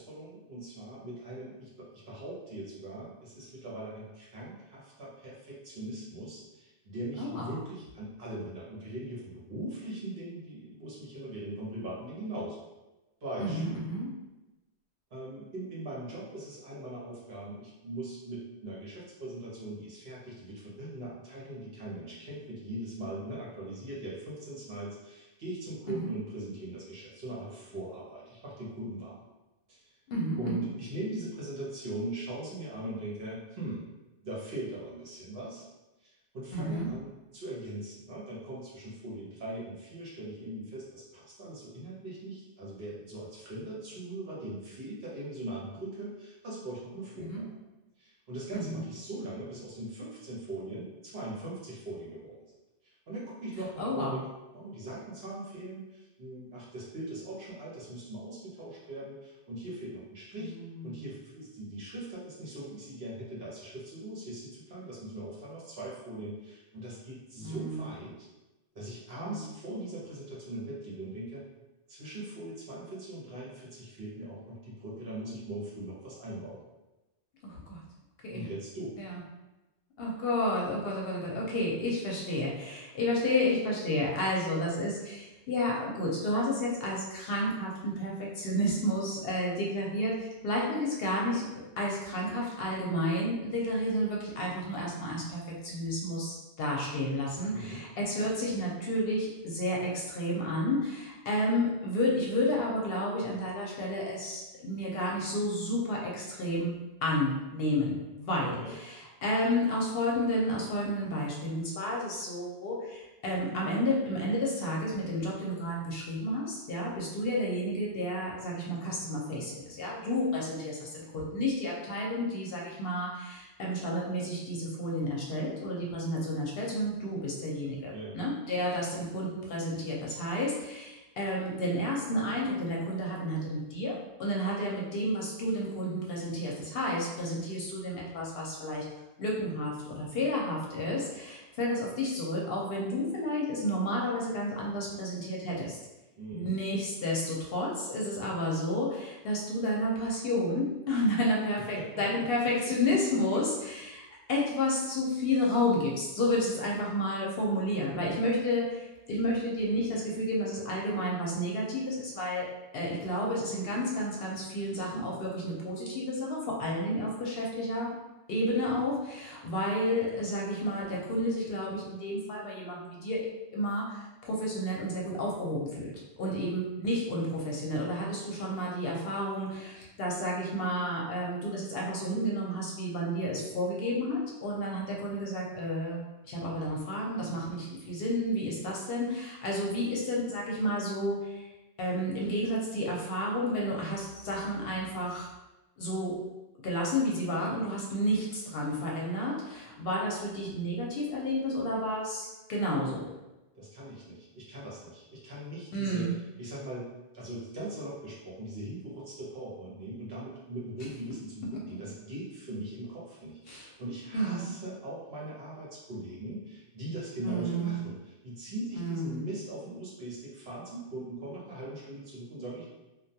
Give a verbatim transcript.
Und zwar mit einem, ich be ich behaupte jetzt sogar, es ist mittlerweile ein krankhafter Perfektionismus, der mich Aua. wirklich an allem hindert. Und wir reden hier von beruflichen Dingen, die wo es mich hindert, wir reden von privaten Dingen genauso. Mhm, Beispiel: mhm. Ähm, in in meinem Job ist es eine meiner Aufgaben, ich muss mit 'ner Geschäftspräsentation, die ist fertig, die wird von irgend 'ner Abteilung, die kein Mensch kennt, wird jedes Mal, ne, aktualisiert. Die hat fünfzehn Slides. Gehe ich zum Kunden Mhm. und präsentiere ihm das Geschäft, so 'ne Art Vorarbeit. Ich mache den Kunden warm. Mhm, Und mhm. ich nehme diese Präsentation, schaue sie mir an und denke: „Hm, da fehlt aber 'n bisschen was.“ Und fange Mhm. an zu ergänzen, ne? Dann kommt zwischen Folie drei und vier stelle ich irgendwie fest, das passt alles so inhaltlich nicht. Also, wer so als fremder Zuhörer, dem fehlt da irgendwie so 'ne Art Brücke, also baue ich noch 'ne Folie Mhm. ein. Und das Ganze mache Mhm. ich so lange, bis aus den fünfzehn Folien zweiundfünfzig Folien geworden sind. Und dann gucke ich noch mal Oh, drüber und wow. denke: „Oh, die Seitenzahlen fehlen. Hm, ach, das Bild ist auch schon alt, das müsste mal ausgetauscht werden. Und hier fehlt noch 'n Strich. Und hier f ist die die Schriftart ist nicht so, wie ich sie gern hätte. Da ist die Schrift zu groß, hier ist sie zu klein. Das müssen wir aufteilen auf zwei Folien.“ Und das geht so Mhm. weit, dass ich abends vor dieser Präsentation im Bett liege und denke: „Zwischen Folie zweiundvierzig und dreiundvierzig fehlt mir auch noch die Brücke, da muss ich morgen früh noch was einbauen.“ Oh Gott, okay. Und jetzt du. Ja. Oh Gott, oh Gott, oh Gott, oh Gott. Okay, ich verstehe. Ich verstehe, ich verstehe. Also, das ist ja, gut, du hast es jetzt als krankhaften Perfektionismus, äh, deklariert. Vielleicht will ich's gar nicht als krankhaft allgemein deklarieren, sondern wirklich einfach nur erst mal als Perfektionismus dastehen lassen. Mhm. Es hört sich natürlich sehr extrem an. Ähm, würde ich würde aber, glaube ich, an deiner Stelle es mir gar nicht so super extrem annehmen, weil Okay. ähm, aus folgenden aus folgenden Beispielen. Und zwar ist es so, ähm, am Ende am Ende des Tages mit dem Job, den du gerade beschrieben hast, ja, bist du ja derjenige, der, sage ich mal, Customer Facing ist, ja? Du präsentierst das dem Kunden, nicht die Abteilung, die, sage ich mal, ähm, standardmäßig diese Folien erstellt oder die Präsentation erstellt, sondern du bist derjenige, Ja. ne, der das dem Kunden präsentiert. Das heißt, ähm, den ersten Eindruck, den der Kunde hat, den hat er mit dir und den hat er mit dem, was du dem Kunden präsentierst. Das heißt, präsentierst du dem etwas, was vielleicht lückenhaft oder fehlerhaft ist, fällt es auf dich zurück, auch wenn du vielleicht es normalerweise ganz anders präsentiert hättest. Mhm. Nichtsdestotrotz ist es aber so, dass du deiner Passion und deiner Perfek deinem Perfektionismus etwas zu viel Raum gibst. So würde ich es einfach mal formulieren, weil ich möchte ich möchte dir nicht das Gefühl geben, dass es allgemein was Negatives ist, weil, äh, ich glaube, es ist in ganz, ganz, ganz vielen Sachen auch wirklich 'ne positive Sache, vor allen Dingen auf geschäftlicher Ebene auch, weil, sage ich mal, der Kunde sich, glaube ich, in dem Fall bei jemandem wie dir immer professionell und sehr gut aufgehoben fühlt und eben nicht unprofessionell. Oder hattest du schon mal die Erfahrung, dass, sage ich mal, ähm, du das jetzt einfach so hingenommen hast, wie man dir es vorgegeben hat und dann hat der Kunde gesagt: „Äh, ich habe aber da noch Fragen, das macht nicht viel Sinn. Wie ist das denn?“ Also, wie ist denn, sage ich mal so, ähm, im Gegensatz die Erfahrung, wenn du hast Sachen einfach so gelassen, wie sie waren und du hast nichts dran verändert. War das für dich 'n Negativerlebnis oder war's genauso? Das kann ich nicht. Ich kann das nicht. Ich kann nicht diese, Mhm. ich sage mal, also ganz salopp gesprochen, diese hingerotzte PowerPoint nehmen und damit mit 'm ruhigen Gewissen zum Kunden gehen. Das geht für mich im Kopf nicht. Und ich Mhm. hasse auch meine Arbeitskollegen, die das genauso Mhm. machen. Die ziehen sich diesen Mhm. Mist auf 'n USB-Stick, fahren zum Kunden, kommen nach 'ner halben Stunde zurück und sagen: „Ich“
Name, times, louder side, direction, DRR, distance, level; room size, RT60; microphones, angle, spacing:
voice 1, 0.0-12.6 13.2-13.8 15.1-29.2 29.7-29.9 30.4-33.8 34.2-35.6 36.0-47.5 48.0-52.5 52.8-54.2 54.5-60.5 60.8-68.3 68.7-71.4 71.9-76.6 78.3-79.0 97.5-97.8 108.4-108.8 127.9-128.2 146.2-146.5 151.7-152.0 189.6-189.9 203.5-206.1 206.4-206.9 207.1-222.7, right 1 dB, 65° right, -6 dB, 1.0 m, -40 dB
voice 2, 7.2-7.5 13.4-14.1 25.9-26.1 30.1-30.6 36.5-36.9 47.2-47.4 48.5-48.9 53.8-54.2 60.4-61.0 67.4-67.8 69.2-69.4 77.4-77.8 78.2-78.5 79.0-79.2 80.0-91.4 91.8-106.7 107.0-138.8 139.2-145.8 146.3-162.5 162.7-167.9 168.3-173.2 173.5-175.9 176.2-191.5 191.8-195.3 195.8-196.1 196.6-203.1 205.7-206.1 213.5-213.7 214.1-214.5 217.2-217.8 218.8-219.2, equal, 65° left, -3 dB, 0.7 m, -31 dB
2.2 x 2.2 x 2.7 m, 1.0 s
omnidirectional pair, 1.1 m